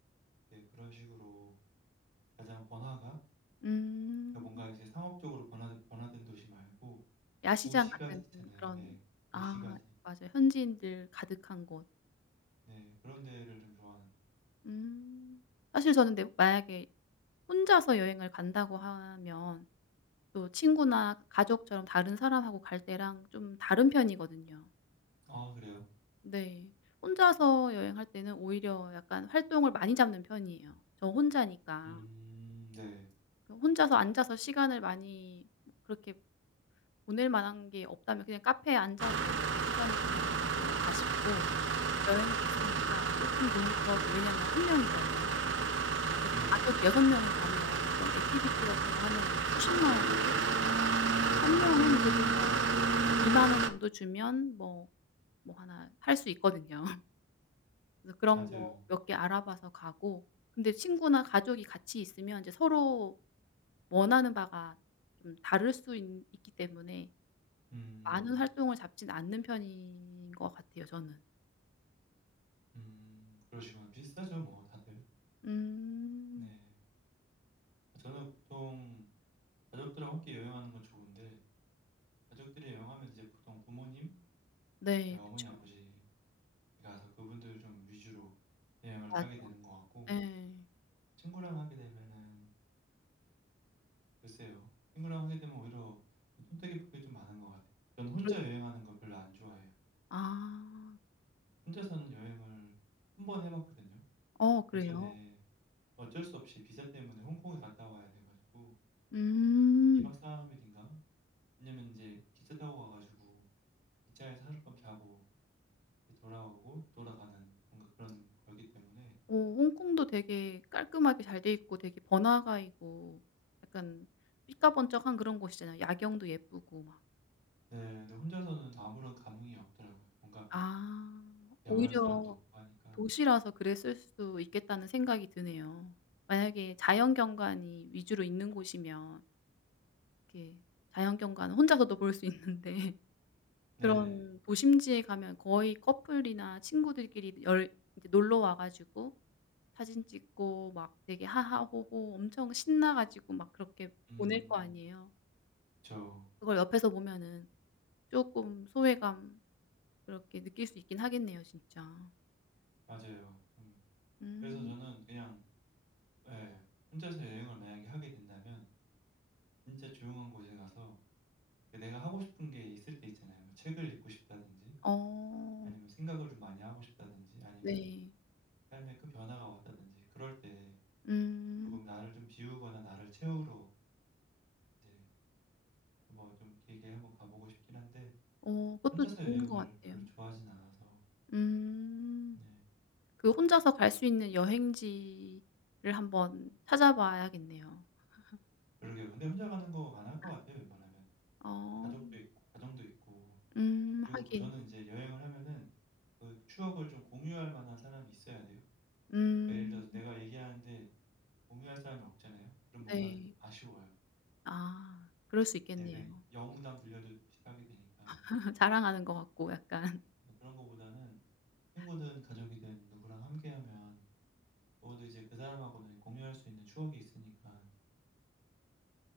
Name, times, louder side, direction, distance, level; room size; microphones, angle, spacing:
voice 1, 0.5-1.5 2.4-3.2 4.3-7.0 7.6-8.1 8.4-9.0 9.3-9.8 12.7-14.1 25.3-25.8 31.8-33.1 46.3-46.7 58.3-58.8 67.7-68.4 72.7-75.0 76.3-76.7 78.0-79.1 79.7-81.4 82.3-84.1 85.1-86.0 86.8-88.3 88.8-90.1 91.2-92.5 94.2-94.7 94.9-96.0 96.5-97.6 98.0-99.7 101.7-102.7 103.2-104.0 104.8-105.4 106.0-108.7 109.9-111.0 111.6-113.4 114.1-115.2 116.2-119.1 127.7-130.5 131.6-133.0 143.8-144.3 154.1-154.7 155.8-156.3 162.9-163.8 164.4-165.4 166.2-166.6 166.9-168.6 169.7-171.0 171.7-174.7 175.6-177.8 178.7-180.8 181.6-183.7 184.8-185.0 186.1-188.1 188.9-191.0 192.3-192.6 198.8-201.1 201.8-202.2 202.5-203.4 204.0-205.7 206.2-208.6 209.5-210.9 211.5-213.9 215.8-217.1 217.4-218.2 219.9-221.2 221.7-224.0 224.8-227.7, right 2 dB, 45° right, 5.8 m, -48 dB
voice 2, 3.6-4.7 7.4-8.2 8.6-9.0 9.3-9.8 10.1-11.8 14.6-15.4 15.7-16.8 17.5-19.6 20.3-24.7 26.2-26.7 27.0-30.7 31.0-32.1 33.5-35.4 37.1-41.4 42.1-45.4 46.7-50.6 51.3-54.9 55.5-57.0 58.0-60.2 60.6-63.1 63.9-64.7 65.2-66.2 66.6-67.1 68.1-70.5 70.8-71.2 75.4-76.5 84.8-85.2 89.1-89.2 90.1-90.6 100.1-101.0 104.4-105.1 109.1-110.1 119.3-123.2 123.7-124.1 124.6-126.9 130.5-131.4 131.7-132.3 133.0-135.9 136.3-139.2 140.3-140.6 140.9-142.9 143.8-145.8 146.1-147.7 148.0-149.1 149.8-150.0 150.4-153.5 153.8-153.9 154.2-155.1 156.4-157.5 158.1-159.4 160.1-161.4 161.8-162.1 164.2-164.7 174.8-175.7 177.6-178.1 181.0-181.8 188.5-188.8 189.3-190.1 191.3-192.4 193.2-195.4 195.8-197.8 201.4-202.1 203.6-204.5 209.1-209.8 212.9-213.3 214.5-215.1 215.3-216.2 218.1-220.0, left 6 dB, 75° left, 0.4 m, -33 dB
sound 1, 39.0-53.7, right 5 dB, 80° right, 0.9 m, -31 dB
12.5 x 6.0 x 3.3 m
head